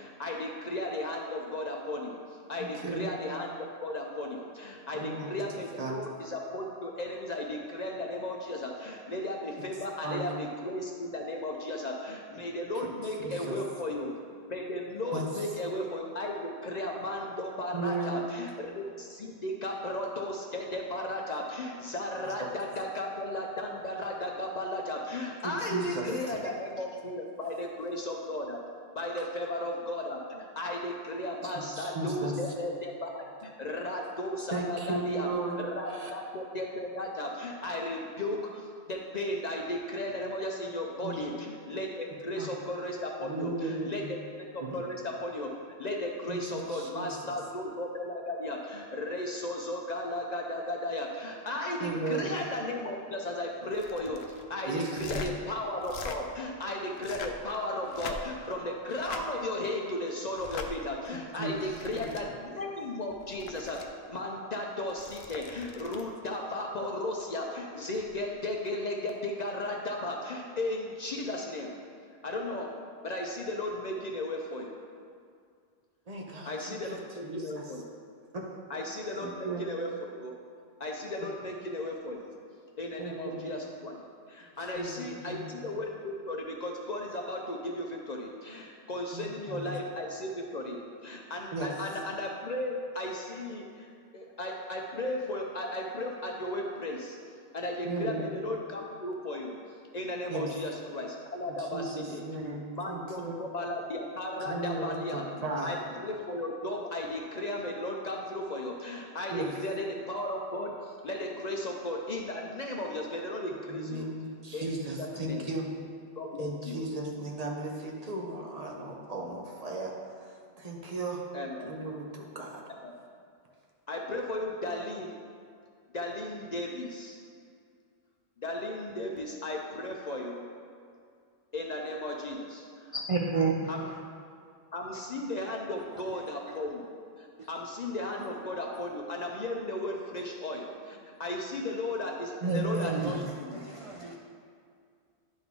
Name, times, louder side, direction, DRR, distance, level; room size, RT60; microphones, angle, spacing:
voice 1, 0.0-2.2 2.5-3.6 3.8-14.1 14.5-28.6 28.9-35.3 35.6-44.2 44.5-45.5 45.8-63.8 64.1-71.8 72.2-72.7 73.0-74.8 76.4-77.8 78.7-80.3 80.8-82.3 82.8-84.0 84.3-97.2 97.5-99.6 99.9-102.2 102.8-105.2 105.6-114.1 114.5-114.7 115.0-115.4 116.2-116.8 121.3-121.7 122.8-122.9 123.9-125.2 125.9-127.2 128.4-130.4 131.5-133.0 133.7-133.9 134.7-136.9 137.2-143.6, left 1 dB, 50° left, 1 dB, 0.6 m, -35 dB
voice 2, 2.6-3.1 4.9-5.4 5.8-6.0 10.0-10.3 13.2-13.6 15.1-15.3 17.7-18.2 22.3-22.5 25.4-26.4 29.2-29.3 31.4-32.4 34.5-36.1 41.0-41.2 42.4-42.5 43.2-44.1 44.6-44.8 46.3-47.1 51.8-52.3 54.6-55.2 61.4-61.5 61.9-62.3 76.1-77.6 78.3-78.6 79.1-79.7 81.2-81.3 83.0-83.5 84.4-84.5 84.8-85.6 89.1-89.7 91.5-91.7 97.8-98.3 100.3-100.5 101.6-103.5 104.4-105.7 109.3-109.5 113.7-115.7 116.4-121.2 121.6-122.6, right 2 dB, 40° right, -1 dB, 0.8 m, -36 dB
card flipping, 53.7-54.4 54.9-55.3 55.8-56.2 56.9-57.4 57.9-58.5 58.9-59.2 60.3-60.7 61.5-62.2 63.1-63.9 64.9-66.1 67.9-68.1, left 5 dB, 75° left, 0.8 m, -42 dB
voice 3, 132.9-133.5 142.4-143.2 143.6-144.1, right 4 dB, 55° right, 1 dB, 0.3 m, -29 dB
10.5 x 3.9 x 3.6 m, 2.2 s
omnidirectional pair, 1.1 m